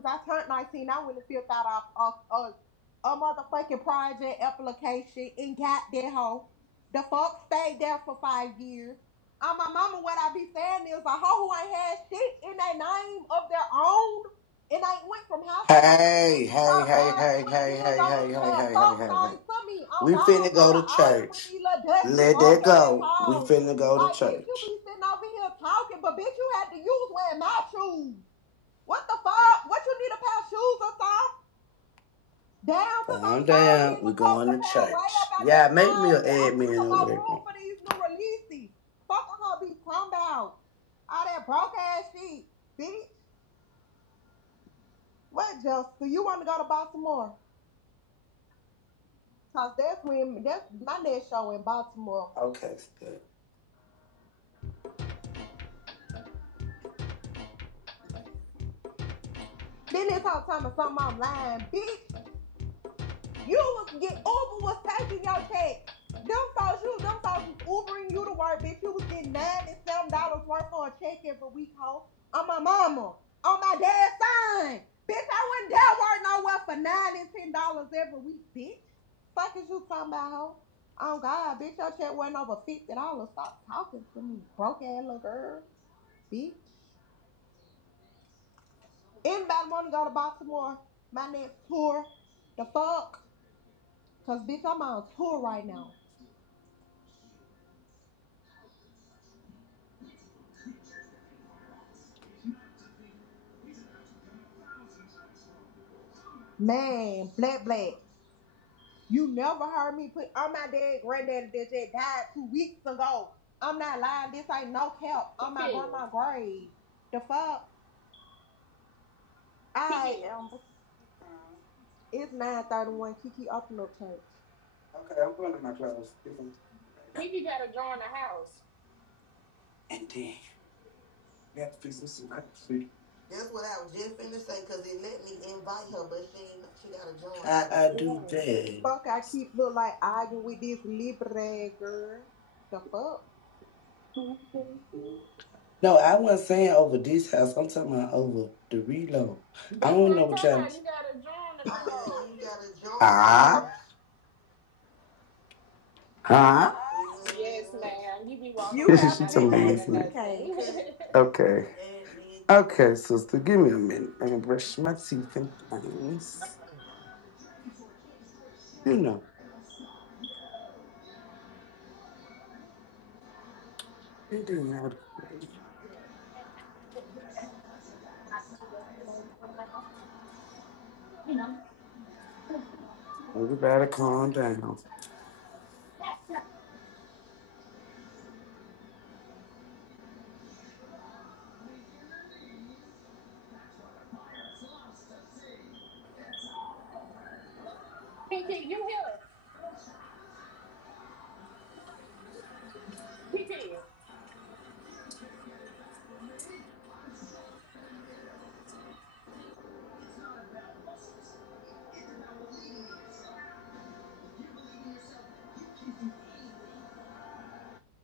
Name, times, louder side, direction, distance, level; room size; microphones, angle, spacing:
voice 1, 0.0-2.5 3.0-6.4 6.9-8.9 9.4-14.3 14.7-16.0 16.7-17.2 17.7-21.1 21.5-23.5 24.0-28.2 28.9-31.3 32.6-36.5 36.8-38.7 39.1-40.5 41.1-42.4 42.8-43.0 45.3-47.3 49.5-52.3 59.9-62.0 63.5-65.7 66.2-72.0 72.3-73.1 73.4-74.8 75.1-78.7 79.4-80.5 81.0-83.8 84.2-85.6 86.3-86.5 89.2-90.8 91.1-92.1 92.6-93.0 94.3-95.9 100.9-101.0 102.4-102.5 104.7-104.8 106.3-107.9 109.1-113.3 113.6-116.7 117.3-117.6 119.7-120.5 122.1-124.2 138.8-142.2 142.7-143.2 151.6-152.2 158.7-160.5 165.6-166.1 166.8-167.2 168.6-168.8 169.4-170.7 171.0-171.4 172.3-172.4 173.3-173.5 174.5-174.6 175.1-175.2 176.0-176.1 176.4-176.5 177.1-178.2 178.6-178.9 179.7-180.6 181.3-181.6 182.2-182.7 183.1-183.2 185.1-185.2 186.8-186.9 190.9-191.3 192.1-192.7 194.3-194.9 195.4-197.8 199.6-200.1 200.4-200.5 200.9-201.1 201.9-202.0 202.3-203.2 204.9-205.7 206.2-206.6 207.1-207.5 207.9-208.5 208.9-209.0 209.6-211.4 211.9-214.1 214.4-215.2 215.5-217.7, left 8 dB, 65° left, 1.0 m, -30 dB
voice 2, 15.7-18.9 20.0-21.3 22.0-23.0 23.3-24.7 33.1-34.9 35.4-37.2 52.4-52.5 53.0-53.2 121.3-121.4 124.9-126.5 129.9-130.4 131.6-132.4 132.7-132.8 137.4-138.6 145.8-150.6 153.0-153.6 156.2-157.1 158.9-160.0 161.1-161.7 162.5-166.2 168.9-169.2 174.3-174.9 175.3-175.4 177.4-177.5 178.3-178.4 178.7-179.8 181.3-181.6 182.5-182.9 183.3-184.7 186.0-186.4, left 9 dB, 85° left, 1.4 m, -23 dB
sound 1, 54.6-70.6, left 7 dB, 45° left, 0.6 m, -40 dB
voice 3, 115.4-116.0 119.9-120.3 124.2-125.2 126.0-128.6 137.9-138.5 142.2-143.0 143.4-145.8 148.8-149.1 149.7-152.4 155.0-155.1 155.5-155.6 157.2-160.9 163.4-163.5 163.9-167.7 196.0-196.3 196.8-209.5, right 4 dB, 65° right, 0.5 m, -40 dB
voice 4, 133.3-137.8 151.8-153.7 156.9-158.0 160.3-162.8, equal, 20° left, 3.4 m, -41 dB
8.2 x 4.2 x 4.5 m
omnidirectional pair, 1.9 m